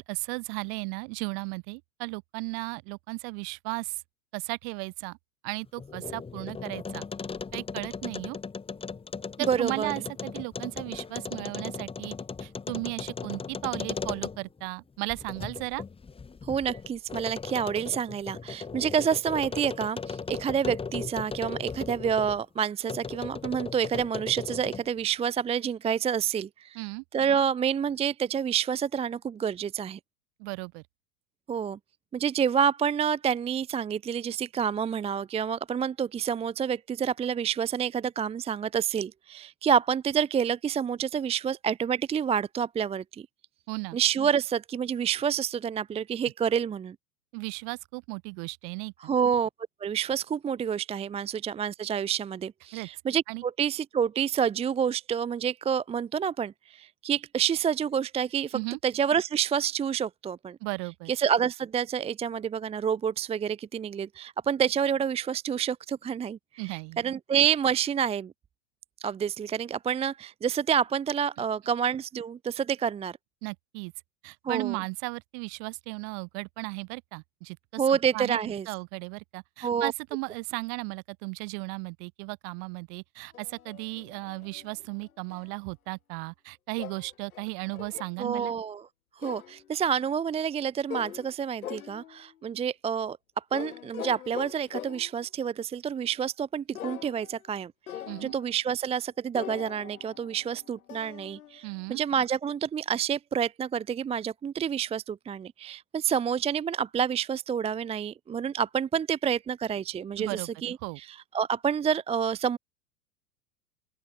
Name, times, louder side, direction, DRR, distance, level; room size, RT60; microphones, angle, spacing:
voice 1, 0.0-4.0 4.3-5.2 5.4-7.0 7.5-8.4 9.4-15.8 26.8-27.0 30.4-30.8 43.7-44.0 47.3-49.1 52.7-52.9 53.3-53.4 58.5-58.8 60.6-61.1 66.6-67.1 73.4-73.9 74.2-78.4 78.7-88.5 98.1-98.3 101.6-102.0 110.2-111.0, right 40 dB or more, 50° right, 7.3 m, -35 dB
sound 1, 5.7-14.6 15.1-22.4 22.9-25.0, left 5 dB, 10° left, 1.9 m, -37 dB
voice 2, 9.5-9.9 16.4-26.8 27.1-30.0 31.5-31.8 32.1-43.3 43.9-47.0 49.0-49.5 49.8-60.6 61.1-68.3 69.0-73.2 74.4-74.8 77.8-78.7 79.6-79.9 88.2-88.8 89.2-93.2 93.5-97.7 98.2-112.6, right 8 dB, 15° right, 0.7 m, -28 dB
sound 2, 83.3-85.6 86.8-88.2 89.2-89.7 90.9-91.4 91.6-92.3 93.5-95.2 96.7-97.5 97.9-98.5 99.3-102.0, left 11 dB, 70° left, 3.2 m, -42 dB
open air
figure-of-eight pair, 95°, 45 cm